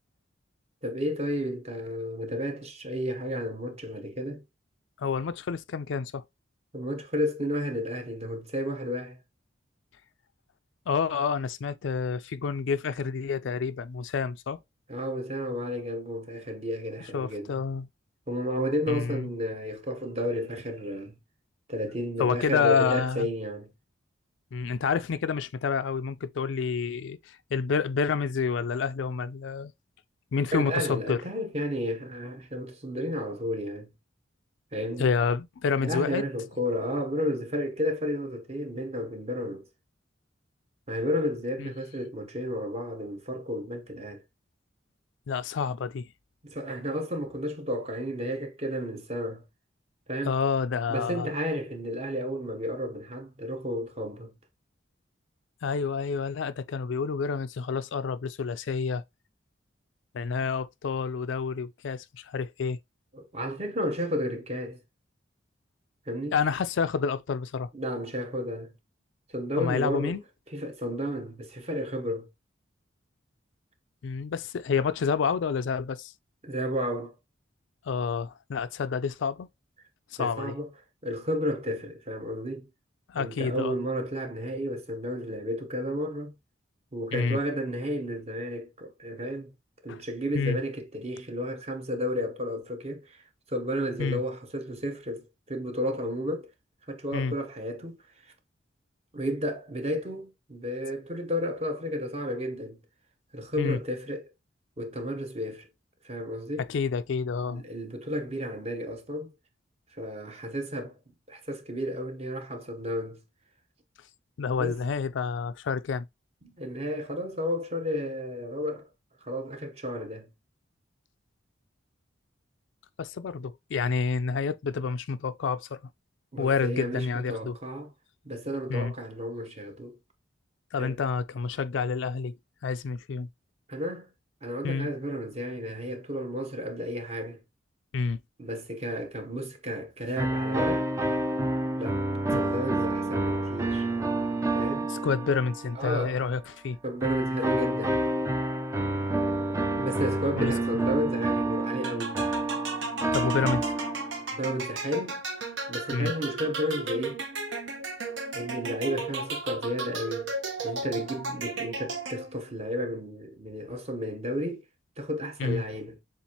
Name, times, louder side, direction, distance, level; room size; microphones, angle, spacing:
voice 1, 0.8-4.4 6.7-9.2 14.9-17.6 18.3-21.2 21.7-23.7 30.5-33.9 34.7-35.1 35.8-39.7 40.9-44.2 46.4-49.4 50.1-50.4 50.9-54.3 63.1-64.8 66.1-66.4 67.7-68.7 69.3-70.2 70.5-72.3 76.4-77.2 80.2-80.7 81.0-82.7 83.1-86.3 86.9-89.5 89.8-93.2 93.5-96.5 96.9-98.0 98.2-98.3 99.1-102.8 103.3-104.3 104.8-105.7 106.0-106.7 107.5-109.3 110.0-110.9 111.3-113.2 114.6-114.8 116.4-118.9 119.2-120.3 126.3-127.9 128.2-130.0 130.8-131.0 133.7-134.0 134.4-137.4 138.4-140.9 141.8-143.9 144.5-144.9 145.8-146.2 146.8-148.0 149.8-152.2 154.3-155.2 155.7-157.2 158.3-160.3 160.6-164.6 165.0-166.0, equal, 35° right, 0.8 m, -32 dB
voice 2, 5.0-6.2 10.9-14.6 17.1-17.9 18.9-19.3 22.2-23.3 24.5-29.7 30.3-31.2 35.0-36.2 45.3-46.1 50.3-51.3 55.6-59.0 60.1-62.8 66.3-67.7 69.6-70.2 74.0-76.1 77.9-79.5 80.1-80.5 83.1-83.7 87.1-87.4 89.9-90.0 90.3-90.6 94.0-94.2 97.1-97.3 103.6-103.8 106.7-107.6 114.4-116.1 123.0-125.8 126.4-127.5 128.7-128.9 130.7-132.3 132.6-133.3 134.6-134.9 137.9-138.2 142.3-142.4 144.9-146.8 150.4-150.5 153.1-153.7 155.9-156.1 165.4-165.6, left 5 dB, 70° left, 0.4 m, -28 dB
sound 1, 140.2-146.0 147.0-154.4, right 2 dB, 15° right, 0.4 m, -28 dB
sound 2, 151.8-162.5, right 3 dB, 75° right, 1.0 m, -34 dB
7.1 x 2.5 x 2.8 m
head